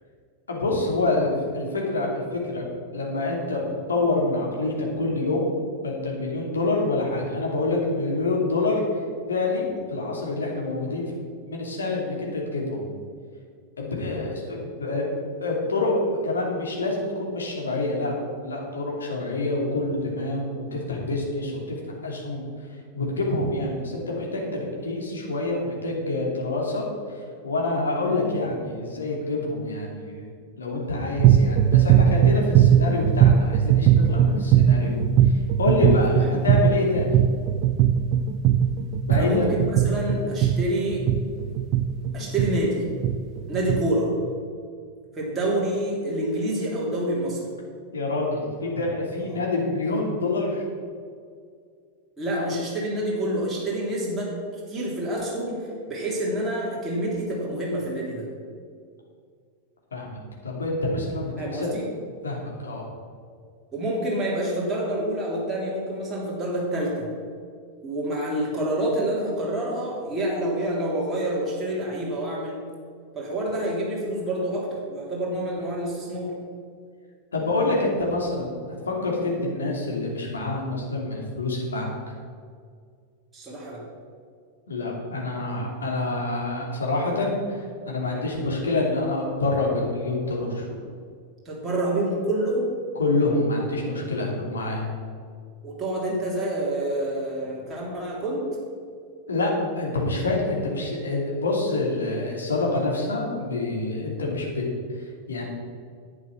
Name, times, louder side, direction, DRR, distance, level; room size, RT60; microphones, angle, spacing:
voice 1, 0.5-2.7 2.9-5.4 5.8-8.8 9.3-9.6 9.9-11.0 11.5-12.8 13.8-15.1 15.4-18.1 18.4-21.6 22.0-22.4 22.9-26.8 27.4-30.3 30.6-35.0 35.6-37.2 39.0-39.4 47.9-50.6 52.3-52.4 59.9-60.2 60.4-61.7 62.2-62.8 77.3-81.9 84.7-90.7 93.0-94.8 99.3-99.5 99.7-104.6 105.3-105.4, left 2 dB, 70° left, -2 dB, 2.9 m, -26 dB
sound 1, 31.2-43.8, right 9 dB, 40° right, 0.6 m, -19 dB
voice 2, 39.1-41.1 42.1-42.8 43.5-44.1 45.1-47.5 49.3-49.4 52.2-54.4 54.7-58.3 61.4-61.9 63.7-67.1 67.8-72.6 73.1-76.3 83.3-83.8 88.1-88.3 91.4-92.8 95.6-98.5, right 1 dB, 15° right, -5 dB, 3.3 m, -27 dB
11.0 x 8.5 x 5.9 m, 2.1 s
figure-of-eight pair, 90°, 0 cm